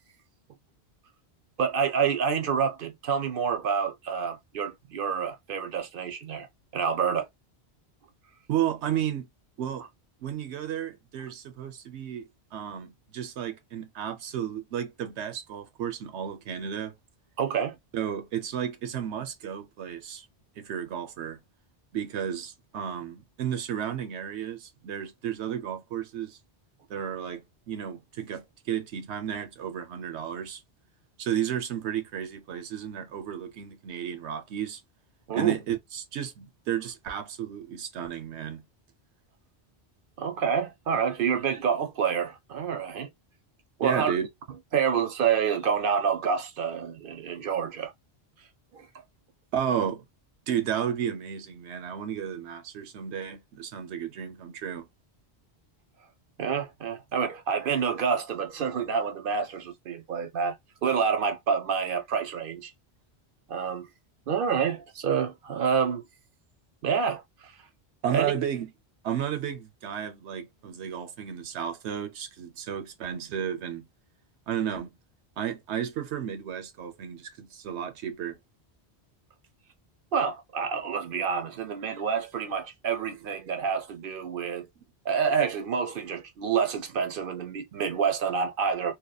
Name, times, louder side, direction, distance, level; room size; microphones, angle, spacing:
voice 1, 1.6-6.5 6.7-7.3 17.4-17.7 35.3-35.6 40.2-43.1 43.8-44.1 44.7-47.9 48.7-48.9 56.4-60.6 60.8-62.7 63.5-63.9 64.3-66.0 66.8-67.2 68.1-68.3 80.1-84.7 85.0-88.9, right 6 dB, 60° right, 0.7 m, -28 dB
voice 2, 8.5-9.3 9.6-9.9 10.2-16.9 17.9-20.2 20.6-21.4 21.9-26.4 26.9-30.6 31.2-34.8 35.3-38.6 43.8-44.3 49.5-50.0 50.5-54.9 68.0-68.7 69.0-73.9 74.5-75.0 75.4-78.4, right 9 dB, 90° right, 0.9 m, -33 dB
2.7 x 2.2 x 2.3 m
omnidirectional pair, 1.1 m